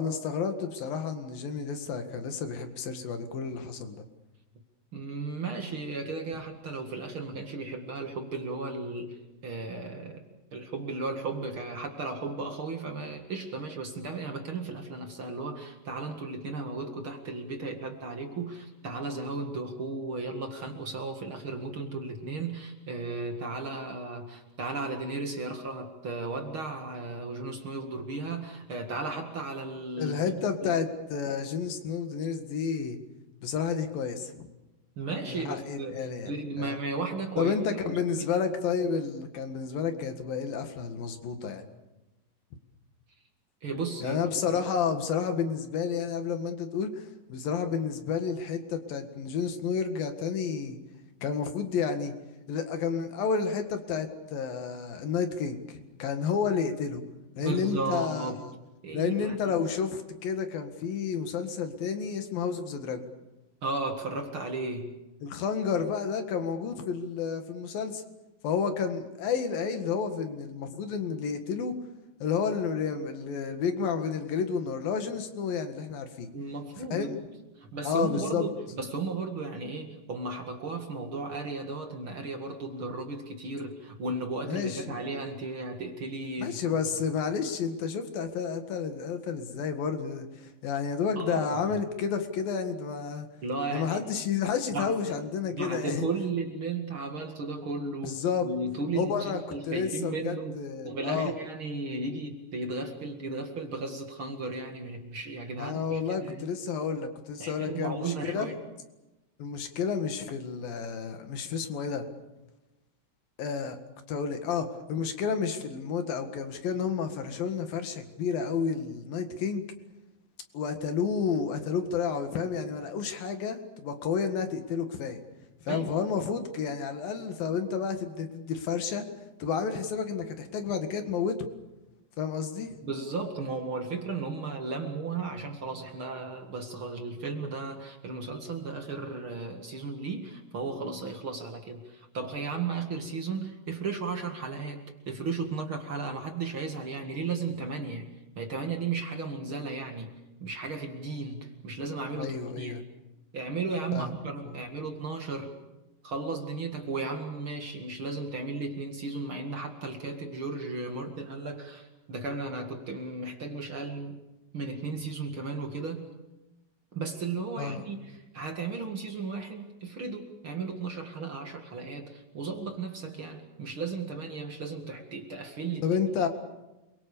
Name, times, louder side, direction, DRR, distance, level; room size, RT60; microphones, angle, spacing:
voice 1, 0.0-4.0 30.0-33.0 33.4-34.5 35.3-36.8 37.4-41.6 44.0-50.8 51.2-52.1 52.5-57.0 57.4-58.5 58.9-63.0 65.2-68.0 68.4-71.8 72.2-76.3 76.9-77.2 77.8-78.5 84.5-85.0 86.4-93.3 93.7-96.1 98.0-98.5 99.0-99.4 99.7-101.3 105.6-108.5 109.4-112.1 113.4-113.8 114.1-119.6 120.5-125.2 125.7-129.0 129.4-131.5 132.2-132.8 152.2-152.8 153.9-154.1 154.5-154.6 167.6-167.8 175.8-176.3, left 6 dB, 80° left, 7 dB, 3.6 m, -31 dB
voice 2, 4.9-10.3 10.5-30.7 35.0-38.3 43.6-44.2 44.5-44.6 57.4-58.4 58.8-59.5 63.6-65.0 76.3-77.2 77.6-86.6 87.0-87.1 91.2-91.7 93.4-94.0 94.7-95.2 95.5-106.5 107.4-108.6 125.7-125.9 132.8-148.1 148.4-152.8 153.3-155.5 156.0-164.2 164.5-166.1 166.9-175.9, right 3 dB, 40° right, 4 dB, 2.4 m, -35 dB
28.5 x 23.0 x 7.0 m, 1.0 s
omnidirectional pair, 4.1 m